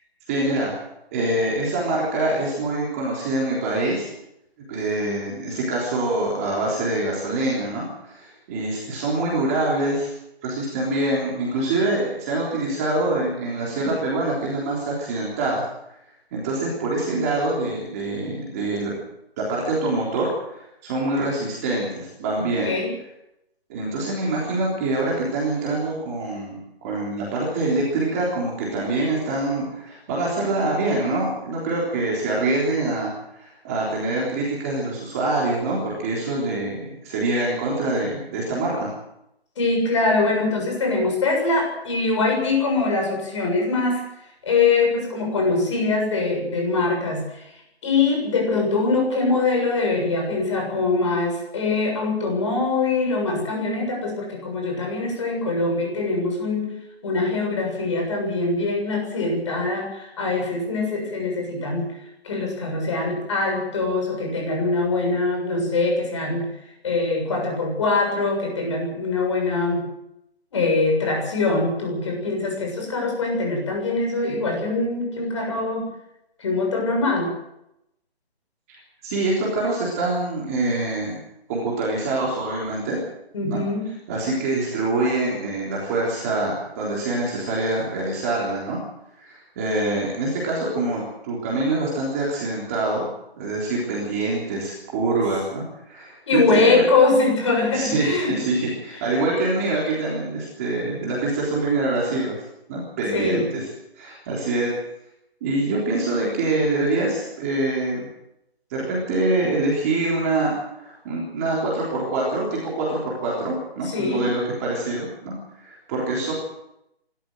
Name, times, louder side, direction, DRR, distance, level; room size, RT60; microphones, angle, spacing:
voice 1, 0.3-0.7 1.1-4.1 4.7-10.1 10.4-15.6 16.3-18.9 19.4-22.7 23.7-26.6 26.8-38.9 78.7-81.2 81.5-83.0 83.5-83.6 84.1-88.8 89.2-93.0 93.4-96.8 97.7-102.3 102.7-103.7 103.9-104.7 105.4-108.1 108.7-116.3, right 2 dB, 15° right, -5 dB, 3.6 m, -25 dB
voice 2, 39.6-44.0 44.4-56.7 57.0-61.9 62.2-66.5 66.8-69.9 70.5-75.9 76.4-77.3 83.3-83.9 96.3-98.4 103.1-103.5 113.8-114.3, left 3 dB, 30° left, 1 dB, 7.1 m, -23 dB
24.0 x 14.0 x 7.9 m, 0.83 s
hypercardioid pair, 170°, 31 cm